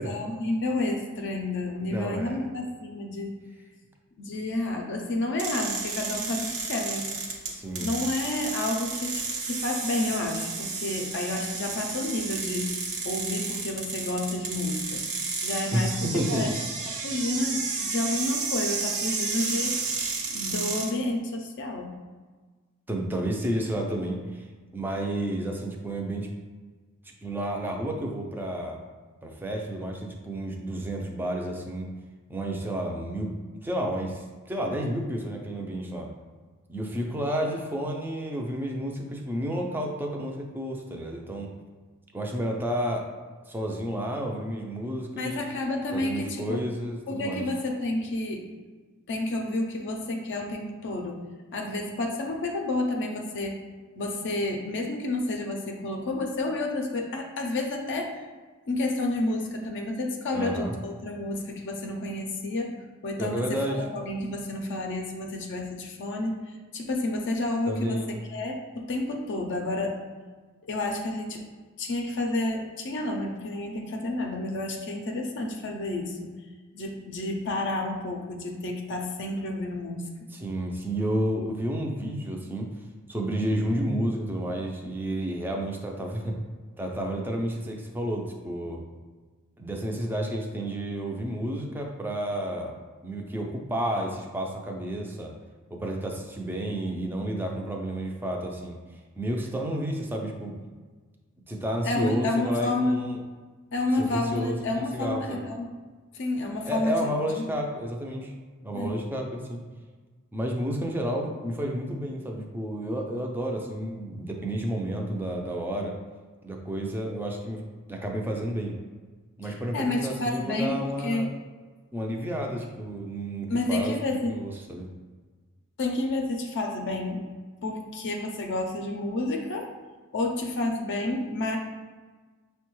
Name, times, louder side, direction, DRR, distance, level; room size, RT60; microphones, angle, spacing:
voice 1, 0.1-3.4 4.2-7.1 7.8-12.7 13.0-15.1 15.4-15.9 16.3-16.5 17.0-19.8 20.3-21.9 45.2-46.6 47.1-48.5 49.1-51.2 51.5-53.6 54.0-58.1 58.7-62.8 63.0-68.0 68.3-70.0 70.7-71.4 71.8-76.3 76.7-80.0 101.8-103.0 103.7-105.7 106.1-107.4 108.7-108.9 119.4-121.3 123.5-124.4 125.8-127.3 127.6-129.7 130.1-131.6, left 2 dB, 55° left, 1 dB, 0.5 m, -30 dB
voice 2, 1.8-2.4 7.5-7.9 15.7-16.4 22.9-24.4 24.7-26.3 27.2-28.8 29.2-31.9 32.3-33.3 33.6-36.1 36.7-41.5 42.1-43.1 43.5-45.4 45.9-47.4 60.3-60.7 63.2-63.8 67.7-68.2 80.3-82.7 83.1-86.4 86.8-88.8 89.6-92.7 93.0-95.3 95.7-98.8 99.2-100.6 101.5-103.2 104.0-105.4 106.6-108.3 108.6-109.6 110.3-116.0 116.4-117.6 117.9-118.8 119.4-121.3 121.9-124.9, right 1 dB, 10° right, 1 dB, 0.4 m, -31 dB
sound 1, 5.4-20.9, right 4 dB, 85° right, 0.9 m, -32 dB
6.1 x 2.2 x 3.0 m, 1.4 s
head